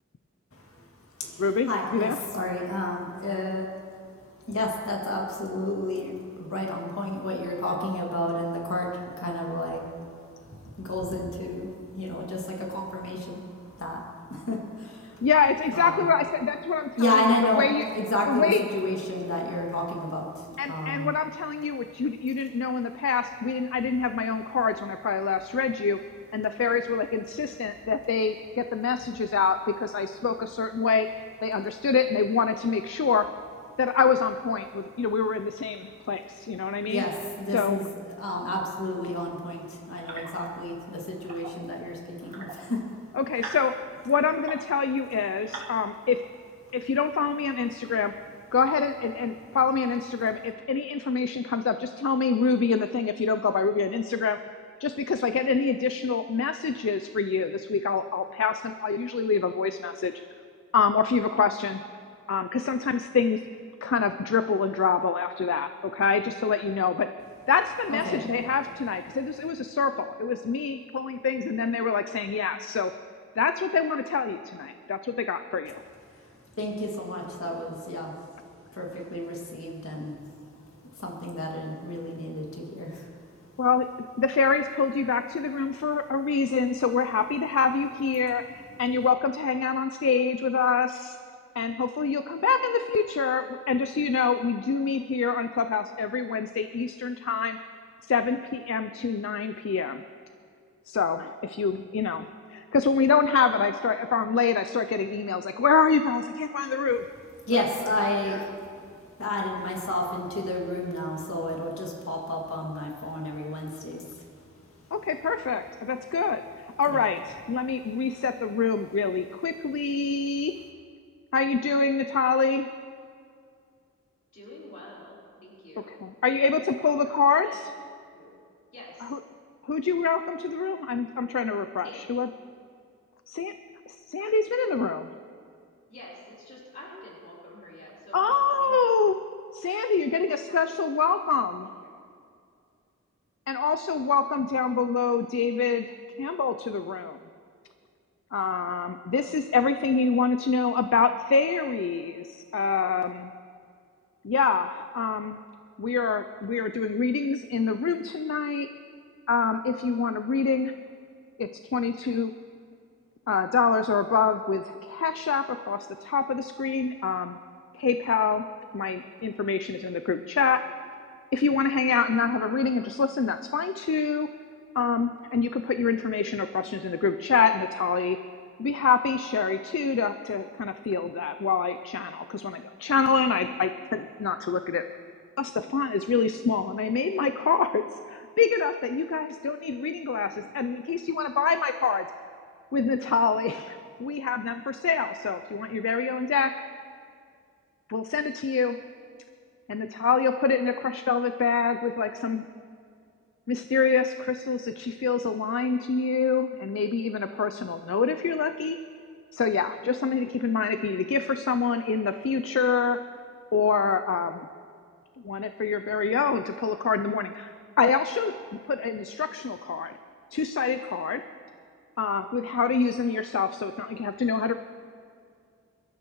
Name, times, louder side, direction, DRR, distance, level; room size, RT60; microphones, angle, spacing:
voice 1, 0.5-0.8 1.2-3.7 4.4-9.8 10.4-15.3 15.7-16.0 17.0-17.7 17.9-21.1 36.9-43.0 67.9-68.2 76.6-78.2 78.7-80.2 80.5-80.6 80.9-83.1 107.5-108.4 109.2-114.2 116.9-117.0, left 1 dB, 85° left, -1 dB, 2.2 m, -31 dB
voice 2, 1.4-2.2 15.2-17.3 17.6-17.9 18.3-18.6 20.6-26.0 26.3-31.1 31.4-33.2 33.8-37.0 37.5-37.8 43.1-43.7 44.0-46.2 46.7-48.1 48.5-54.4 54.8-60.1 60.7-61.8 62.3-63.4 63.8-67.1 67.5-72.9 73.4-75.8 83.6-91.2 91.6-97.6 98.1-100.0 100.9-107.1 108.3-108.4 114.9-120.5 121.3-122.7 126.0-127.7 129.1-129.2 129.6-132.3 133.3-133.5 133.9-135.1 138.1-139.2 139.5-141.7 143.5-145.9 146.2-147.2 148.3-153.3 154.2-155.4 155.8-158.7 159.3-160.7 161.4-162.3 163.3-167.4 167.7-168.5 168.7-170.6 171.3-174.3 174.8-178.2 178.6-184.8 185.4-192.1 192.7-196.5 197.9-198.8 199.7-202.5 203.5-208.8 209.3-213.0 213.5-214.5 215.2-217.5 217.8-219.9 220.3-221.2 222.0-224.5, left 6 dB, 70° left, 11 dB, 0.4 m, -26 dB
sound 1, 39.9-40.6 41.2-41.6 42.2-44.9 45.3-45.6, right 3 dB, 35° right, 1.6 m, -42 dB
voice 3, 124.3-127.1 127.4-127.6 128.1-128.3 128.7-129.1 131.8-132.2 135.9-138.8 140.3-140.6 141.6-141.9, left 1 dB, 40° left, -5 dB, 3.9 m, -47 dB
23.0 x 13.0 x 3.1 m, 2.3 s
head